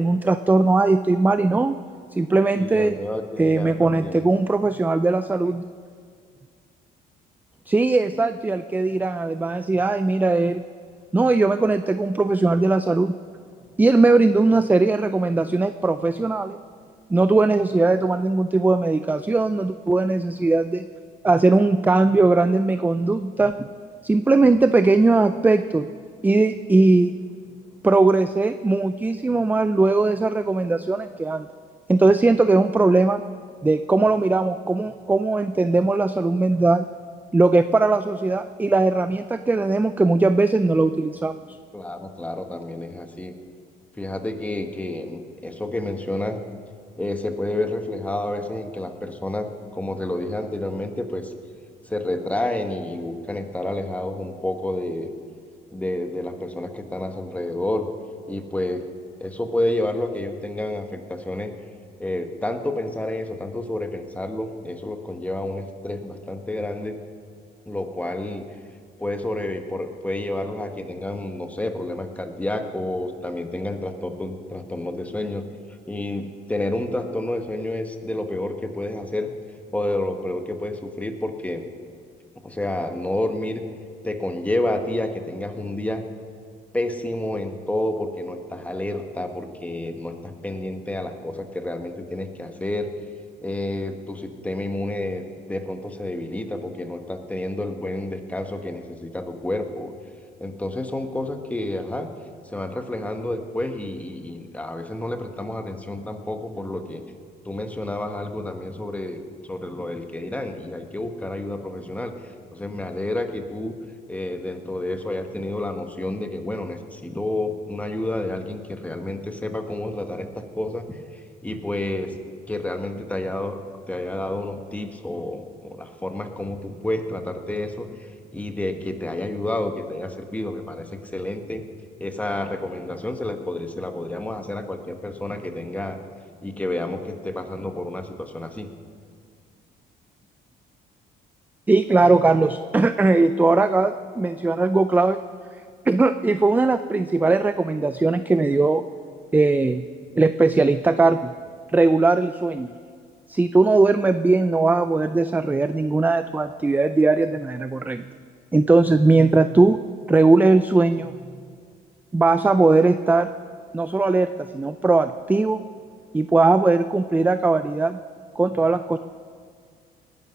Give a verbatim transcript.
un trastorno, ay, estoy mal, y no, simplemente eh, me conecté con un profesional de la salud. Sí, exacto, y al que dirán, van a decir, ay, mira, él, no, y yo me conecté con un profesional de la salud, y él me brindó una serie de recomendaciones profesionales. No tuve necesidad de tomar ningún tipo de medicación, no tuve necesidad de hacer un cambio grande en mi conducta, simplemente pequeños aspectos, y, y progresé muchísimo más luego de esas recomendaciones que antes. Entonces siento que es un problema de cómo lo miramos, cómo, cómo entendemos la salud mental, lo que es para la sociedad y las herramientas que tenemos que muchas veces no lo utilizamos. Claro, claro, también es así. Fíjate que, que eso que mencionas eh, se puede ver reflejado a veces en que las personas, como te lo dije anteriormente, pues se retraen y buscan estar alejados un poco de, de, de las personas que están a su alrededor, y pues eso puede llevarlo a que ellos tengan afectaciones, eh, tanto pensar en eso, tanto sobrepensarlo, eso los conlleva a un estrés bastante grande, lo cual puede, sobre, puede llevarlos a que tengan, no sé, problemas cardíacos, también tengan trastornos, trastornos de sueño, y tener un trastorno de sueño es de lo peor que puedes hacer o de lo peor que puedes sufrir, porque, o sea, no dormir te conlleva a ti a que tengas un día pésimo en todo, porque no estás alerta, porque no estás pendiente a las cosas que realmente tienes que hacer. Eh, tu sistema inmune de, de pronto se debilita porque no estás teniendo el buen descanso que necesita tu cuerpo. Entonces son cosas que ajá, se van reflejando después, y, y a veces no le prestamos atención tampoco, por lo que tú mencionabas algo también sobre, sobre lo del que dirán, y hay que buscar ayuda profesional. Entonces me alegra que tú eh, dentro de eso hayas tenido la noción de que, bueno, necesito una ayuda de alguien que realmente sepa cómo tratar estas cosas, y pues que realmente te haya dado, te haya dado unos tips o, o las formas como tú puedes tratarte de eso, y de que te haya ayudado, que te haya servido. Me parece excelente esa recomendación, se la, podría, se la podríamos hacer a cualquier persona que tenga y que veamos que esté pasando por una situación así. Sí, claro, Carlos. Tú ahora acabas de mencionar algo clave y fue una de las principales recomendaciones que me dio eh, el especialista Carlos: regular el sueño. Si tú no duermes bien, no vas a poder desarrollar ninguna de tus actividades diarias de manera correcta. Entonces, mientras tú regules el sueño, vas a poder estar no solo alerta, sino proactivo, y vas a poder cumplir a cabalidad con todas las cosas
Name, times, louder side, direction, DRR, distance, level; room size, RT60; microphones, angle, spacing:
voice 1, 0.0-1.8 2.1-3.0 3.4-5.6 7.7-10.6 11.1-13.1 13.8-16.6 17.1-20.9 21.2-23.7 24.0-25.9 26.2-27.1 27.8-31.5 31.9-33.2 33.6-36.9 37.3-41.4 141.7-145.2 145.9-148.8 149.3-149.9 150.2-151.3 151.7-152.7 153.3-158.0 158.5-159.8 160.1-161.2 162.1-163.3 163.7-165.6 166.1-168.0 168.4-169.0, right 3 dB, 10° right, 11 dB, 0.4 m, -19 dB
voice 2, 2.5-4.2 41.7-43.3 44.0-46.4 47.0-51.3 51.8-55.1 55.7-57.9 58.3-58.8 59.2-61.5 62.0-67.0 67.6-68.4 69.0-75.4 75.9-79.3 79.7-81.6 82.4-83.6 84.0-86.0 86.7-92.9 93.4-95.2 95.5-99.9 100.4-102.1 102.4-107.0 107.4-109.2 109.5-112.1 112.5-113.8 114.1-122.2 122.5-123.6 123.9-127.9 128.3-131.6 132.0-136.0 136.4-138.7, left 1 dB, 10° left, 5 dB, 1.4 m, -29 dB
19.5 x 11.0 x 5.8 m, 2.1 s
cardioid pair, 110°, 17 cm